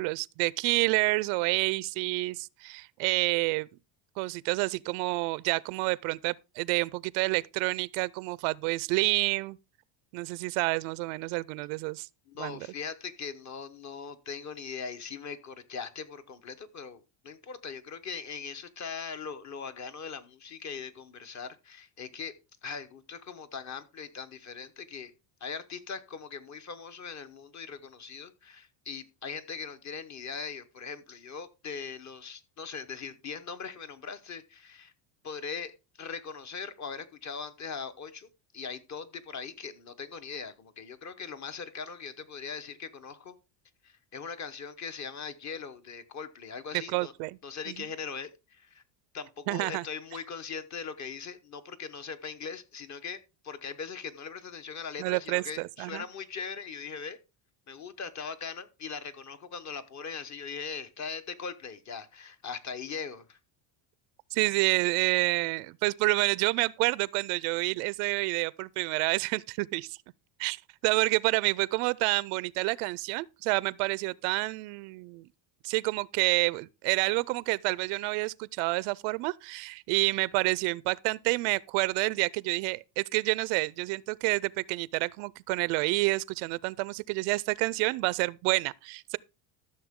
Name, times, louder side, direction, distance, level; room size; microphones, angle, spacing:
voice 1, 0.0-3.7 4.2-9.6 10.1-12.1 12.4-12.6 46.9-47.4 49.5-49.8 55.0-56.0 64.3-70.0 70.4-70.6 70.8-75.3 75.6-89.2, right 24 dB, 80° right, 0.6 m, -28 dB
voice 2, 12.3-22.3 22.6-25.1 25.4-34.9 35.2-38.3 38.5-43.4 43.8-47.1 47.4-48.8 49.1-53.2 53.4-57.2 57.7-63.4, left 5 dB, 35° left, 1.0 m, -40 dB
13.5 x 6.7 x 3.6 m
cardioid pair, 140°, 50 cm